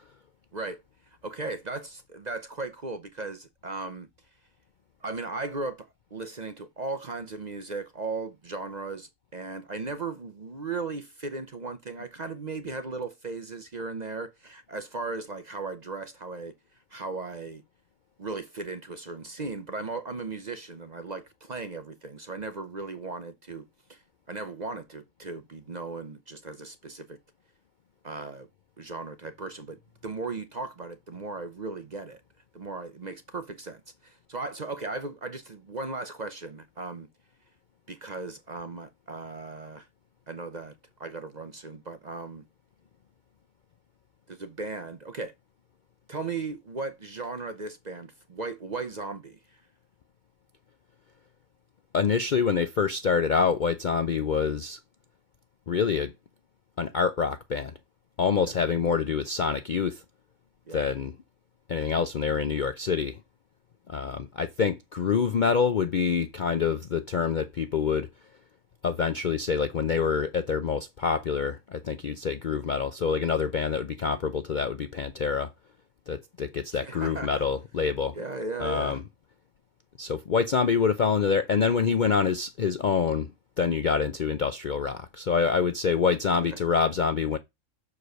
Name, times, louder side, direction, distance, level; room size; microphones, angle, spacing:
voice 1, 1.2-4.1 5.0-16.5 16.9-17.6 18.2-24.0 24.3-27.2 28.0-28.5 28.8-32.2 32.5-37.1 37.9-39.9 40.3-40.7 41.0-42.4 44.3-45.3 46.1-49.4 58.4-58.5 60.7-60.8 76.7-77.4 78.1-79.0 86.5-86.6, right 3 dB, 40° right, 0.7 m, -37 dB
voice 2, 51.9-54.8 55.7-56.1 56.8-57.7 58.2-60.0 60.7-61.1 61.7-63.2 63.9-68.1 68.8-75.5 76.1-78.2 78.6-79.0 80.0-83.3 83.6-87.4, left 6 dB, 55° left, 0.5 m, -26 dB
6.8 x 4.9 x 6.3 m
omnidirectional pair, 1.4 m